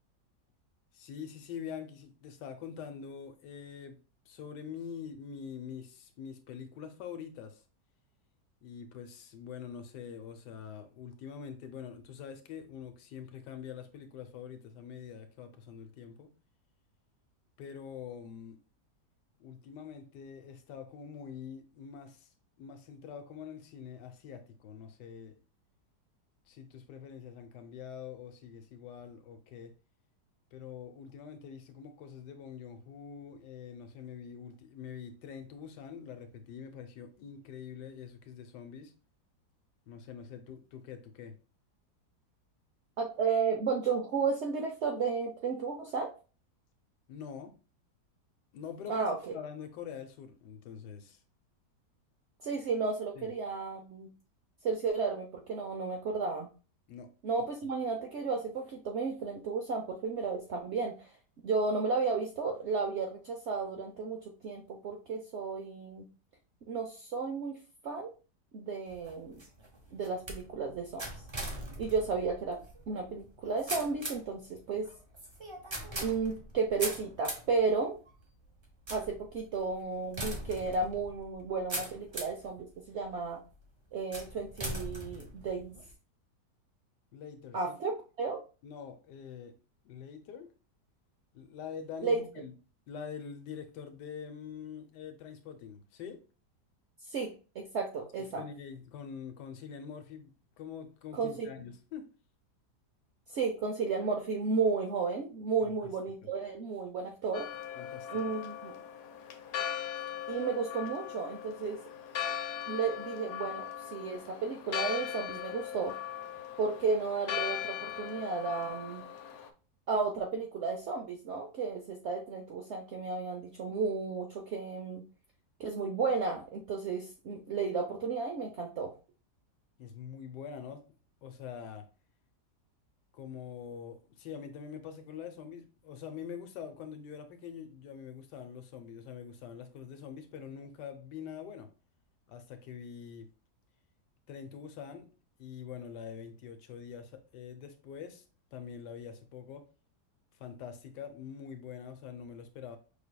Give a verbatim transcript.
Sí, sí, sí, Bianchi, sí, te estaba contando eh, sobre mi, mi- mis, mis películas favoritas. Y pues bueno, no sé, o sea, últimamente, bueno, tú sabes que uno siempre cambia las películas favoritas a medida que va pasando el tiempo, pero mm, últimamente he estado como muy más, más centrado como en el cine asiático. No sé si tus preferencias han cambiado o sigues igual o qué. Pero últimamente he visto como cosas de Bong Joon-ho, eh, no sé, me vi, ulti- me vi Train to Busan, la repetí y me pareció increíble, y eso que es de zombies. No sé, no sé, ¿tú, tú qué, tú qué? Ah, eh, Bong Joon-ho es el director de Tren to Busan. No, no, pero pues Ah, ok. está hablando de Corea del Sur, entonces, Sí, sí, no, solo sí, quería mm, cerciorarme porque no, no me acordaba. no. No, pues imagínate que yo hace poquito me vi Tren to Busan por primera vez también. Yo no me la había visto, la había rechazado durante mucho tiempo porque soy, no soy muy fan de, de las películas de zombies. Y yo sabía que era una película de zombies, entonces pues, mm, qué perecita, pero... Hace poquito vi que era muy, muy, muy buena una película de zombies que se llama eh, veinte Days Later, sí. After, creo. No, eh, Later, la de Danny Later. Boyle, la del director de mm, eh, Trainspotting, ¿sí? Sí, exacto, Sí, esa. veintiocho, con, con Cillian Murphy, como con Con, quince Ci- años. sí, con Cillian Murphy, muy joven, muy, muy Fantástico, bonito, eh, muy buen actor. fantástico. Mm, y me gustó mucho, entonces le dije, bueno, si esta película de zombies me gustó, ¿por qué no darle otra oportunidad a, a otra película de zombies, ¿no? Que es esta de Tren to Busan, que me habían dicho mucho que, que es muy buena. Entonces mm, le di la oportunidad y me encantó. Es muy buena, ¿no? O sea, como... Sí, a mí también me pasa con la de zombies. O sea, a mí me gustaba, cuando yo era pequeño, yo, a mí me gustaban los zombies, o sea, me gustaban las cosas de zombies, pero nunca vi nada bueno. Hasta que vi Train to Busan y bueno, la de veintiocho días eh, después, también la vi hace poco. Fantástica, muy buena, o sea, no me lo esperaba.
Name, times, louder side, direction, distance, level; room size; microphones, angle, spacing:
voice 1, 0.9-4.0 4.3-7.6 8.6-16.3 17.6-18.6 19.4-22.3 22.6-25.4 26.5-29.7 30.5-38.9 39.9-41.4 47.1-47.5 48.5-51.2 53.2-53.3 56.9-57.1 87.1-87.8 88.6-89.6 89.8-90.5 91.3-92.5 92.9-96.2 98.3-102.1 105.6-105.9 107.7-108.2 129.8-130.8 131.2-131.9 133.1-141.7 142.3-143.3 144.3-145.1 145.4-148.2 148.5-149.7 150.3-152.8, left 7 dB, 90° left, 1.3 m, -45 dB
voice 2, 43.0-46.1 48.9-49.3 52.4-54.1 54.6-56.5 57.2-61.1 61.4-66.0 66.7-67.6 67.8-68.1 68.5-69.4 69.9-71.2 71.8-72.6 72.9-74.9 76.0-78.0 78.9-83.4 83.9-85.7 87.5-87.9 88.2-88.4 92.0-92.2 97.1-98.4 101.1-101.5 103.3-107.5 108.1-108.7 110.3-111.8 112.7-116.0 116.6-119.0 119.9-125.0 125.6-128.9, right 4 dB, 70° right, 0.6 m, -33 dB
sound 1, 68.9-82.5 83.0-83.5 84.1-85.9, right 1 dB, 30° right, 0.5 m, -41 dB
Church bell, 107.3-119.5, left 9 dB, 70° left, 1.0 m, -39 dB
5.3 x 3.3 x 2.2 m
omnidirectional pair, 1.8 m